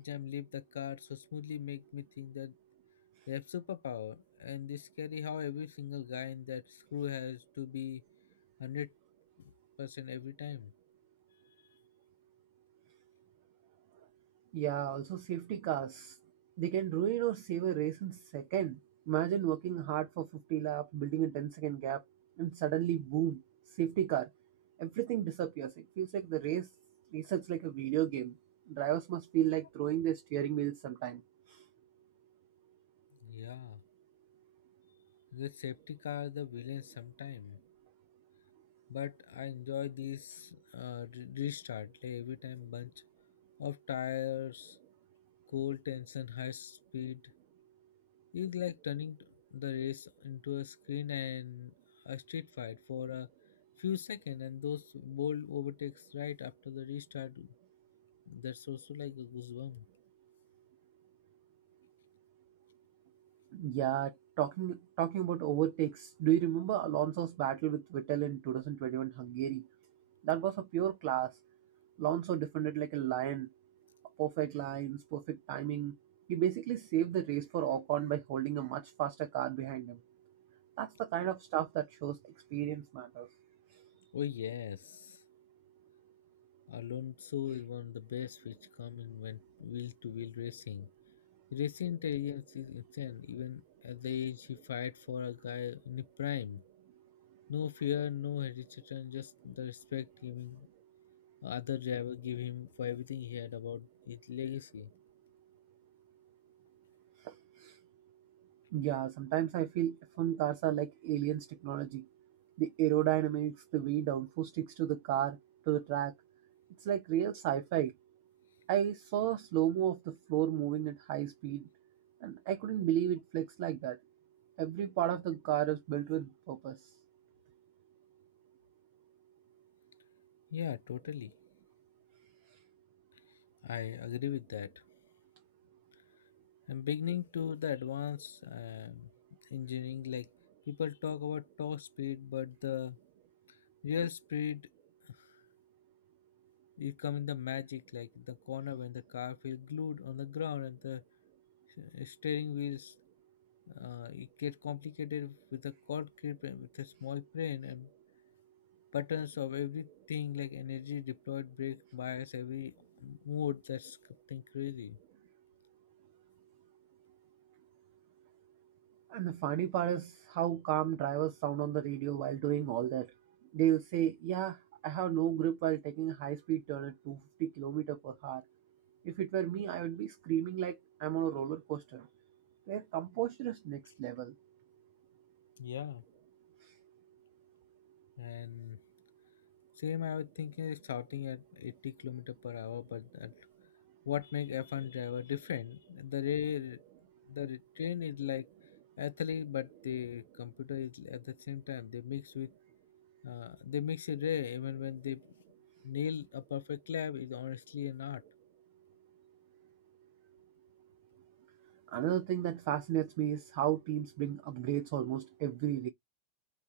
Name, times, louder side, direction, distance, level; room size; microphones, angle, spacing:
voice 1, 0.0-2.5 3.3-8.0 8.6-8.9 9.8-10.7 33.2-33.8 35.3-37.6 38.9-42.9 43.6-44.8 45.5-47.2 48.3-49.2 49.5-51.7 52.1-53.3 53.8-57.5 58.3-59.8 84.1-85.2 86.7-90.9 91.5-96.6 97.5-100.7 101.4-104.9 130.5-131.3 133.6-134.7 136.7-139.1 139.5-140.3 140.7-143.0 143.8-144.6 145.2-145.3 146.8-151.0 151.8-152.9 153.7-157.9 158.9-164.0 164.3-165.0 185.6-186.0 188.2-188.8 189.8-193.3 194.1-196.8 197.3-198.5 199.0-202.5 203.2-205.2 205.8-208.2, left 10 dB, 65° left, 0.4 m, -38 dB
voice 2, 14.5-16.2 16.6-18.8 19.1-22.0 22.4-23.4 23.8-24.3 24.8-26.7 27.1-28.3 28.7-31.2 31.5-31.6 63.5-69.7 70.2-71.3 72.0-73.5 74.2-75.9 76.3-80.0 80.8-83.3 107.2-107.8 108.7-112.1 112.6-115.4 115.7-116.1 116.8-117.9 118.7-121.7 122.2-124.0 124.6-126.8 169.1-173.1 173.5-174.6 174.8-178.4 179.0-182.1 182.7-184.3 211.9-215.9, right 12 dB, 50° right, 0.5 m, -33 dB
3.3 x 2.9 x 4.3 m
figure-of-eight pair, 90°, 0 cm